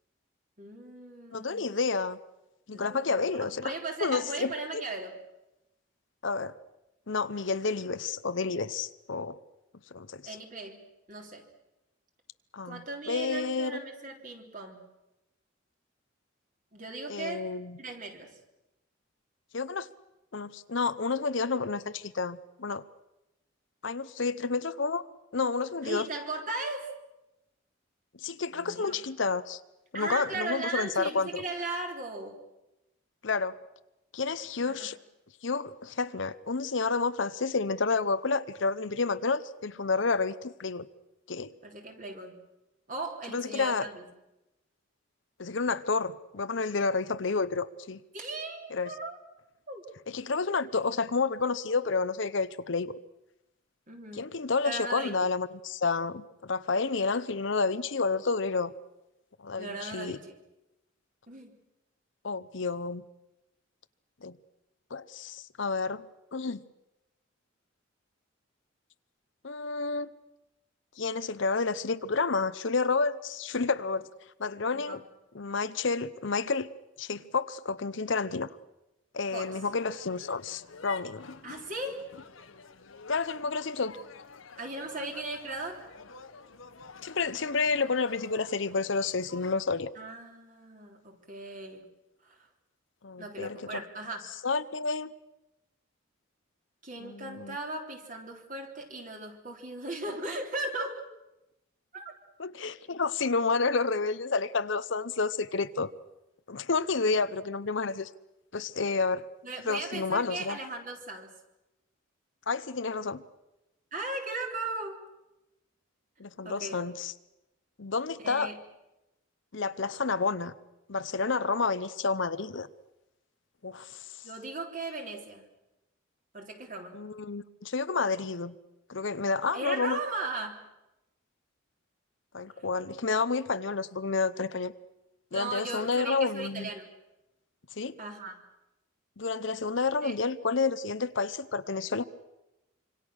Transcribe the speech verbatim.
No tengo ni Mm, idea. Nicolás Maquiavelo, ¿será? puede, ser- No puede sé. poner Maquiavelo. A ver. No, Miguel Delibes o Delibes. O no sé cómo se dice. Anyway, no sé. A ¿Cuánto mide el ancho de una ver. mesa de ping-pong? Yo digo que eh, tres metros. yo creo que unos, unos- no, unos cincuenta y dos no, no es tan chiquita. Bueno, ay, no sé, ¿tres metros cómo? No, unos cincuenta y Ay, dos. ¿tan corta es? Sí, que creo que son muy Dios. chiquitas. Ah, Nunca, claro, nunca me el puse a ancho. pensar Yo pensé que cuánto. era largo. Claro. ¿Quién es Hugh, Ajá. Hugh Hefner? Un diseñador de moda francés, el inventor de la Coca-Cola, el creador del Imperio de McDonald's, el fundador de la revista Playboy. ¿Qué? Parece que es Playboy. O Yo el pensé que diseñador era, francés. pensé que era un actor. Voy a poner el de la revista Playboy, pero sí, ¡Sí! era ese. Es que creo que es un actor, o sea, es como reconocido, pero no sé qué ha hecho Playboy. ¿Quién Ujú. pintó la Leonardo da Gioconda, la Vinci. Mona Lisa? Rafael, Miguel Ángel, Leonardo da Vinci o Alberto Durero. Da Leonardo da Vinci, Vinci. obvio. Después, a ver. Mm, ¿Quién es el creador de la serie Futurama? Julia Roberts, Julia Roberts, Matt Groening, No. Michael, Michael J. Fox o Quentin Tarantino. Eh, el mismo Fox. que los Simpsons, Groening. ¿Ah, sí? Claro, es el mismo que los Simpsons. Ah, yo no sabía quién era el creador. Siempre, siempre lo ponen al principio de la serie, por eso lo sé, si no lo sabría. Ah, ok. A No, qué ver loco. qué otra Bueno, cosa ajá. sale. ¿Quién Mm. cantaba pisando fuerte y los dos cogidos de la mano? Los inhumanos, los rebeldes, Alejandro Sanz, Los Secreto. No tengo ni idea, pero qué nombre más gracioso. Pues, eh, a ver, Voy voy a los pensar inhumanos, que ¿será? Alejandro Sanz. Ay, sí, tienes razón. ¡Ay, qué loco! Alejandro Ok. Sanz. ¿Dónde está Eh, la Plaza Navona? ¿Barcelona, Roma, Venecia o Madrid? Uf. yo digo que Venecia. Parece que es Roma. Mm, yo digo que Madrid. Creo que me da. Ah, no, ¡Era Roma. Roma! Tal cual. Es que me daba muy español, no sé por qué me da tan español. Durante No, la yo Segunda sabía Guerra que soy Mundial. italiano. ¿Sí? Ajá. Durante la Segunda Guerra Eh, Mundial, ¿cuál de los siguientes países perteneció a la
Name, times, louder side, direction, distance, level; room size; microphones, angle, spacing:
voice 1, 0.6-1.7 2.7-5.2 10.3-11.5 12.6-14.8 16.7-17.5 17.8-18.4 25.8-26.9 28.5-29.0 29.9-32.4 34.7-34.9 41.6-42.4 42.9-44.1 48.1-49.2 49.7-49.8 53.9-54.3 54.6-55.3 59.6-60.4 61.3-61.5 74.7-75.0 79.3-79.6 81.4-82.1 84.6-85.8 90.0-91.9 92.2-92.5 93.2-94.2 96.8-101.1 101.9-102.1 109.4-111.3 113.9-115.0 116.4-116.8 118.2-118.6 121.2-121.3 124.2-125.5 126.3-127.0 129.5-130.6 132.5-132.6 135.3-136.9 138.0-138.4 139.5-139.6 140.0-140.1, right 2 dB, 40° right, 3.5 m, -38 dB
voice 2, 1.3-2.2 2.7-3.7 4.0-4.5 6.2-6.5 7.1-9.4 9.9-10.2 12.5-13.8 17.1-17.8 19.5-19.9 20.3-22.8 23.8-25.0 25.3-26.1 28.2-29.6 29.9-31.4 33.2-33.6 34.1-35.0 35.4-40.9 41.3-41.5 43.3-43.9 45.4-48.0 48.7-48.9 50.1-52.9 54.1-58.7 59.4-60.2 62.2-63.0 64.2-64.4 64.9-66.1 66.3-66.6 69.4-70.1 71.0-74.1 74.4-75.0 75.3-76.7 77.0-78.5 79.1-81.3 83.1-84.0 87.0-89.9 93.0-93.8 94.4-95.1 97.0-97.6 102.4-105.9 106.5-108.1 108.5-109.3 109.6-110.6 112.5-113.2 116.2-117.1 117.8-118.5 119.5-120.5 120.9-122.7 123.6-124.1 126.9-128.6 128.9-130.0 132.3-134.7 135.3-136.7 137.8-137.9 139.2-142.0, left 4 dB, 65° left, 0.8 m, -30 dB
sound 1, 79.2-89.7, left 5 dB, 90° left, 1.4 m, -49 dB
26.0 x 25.0 x 6.4 m
head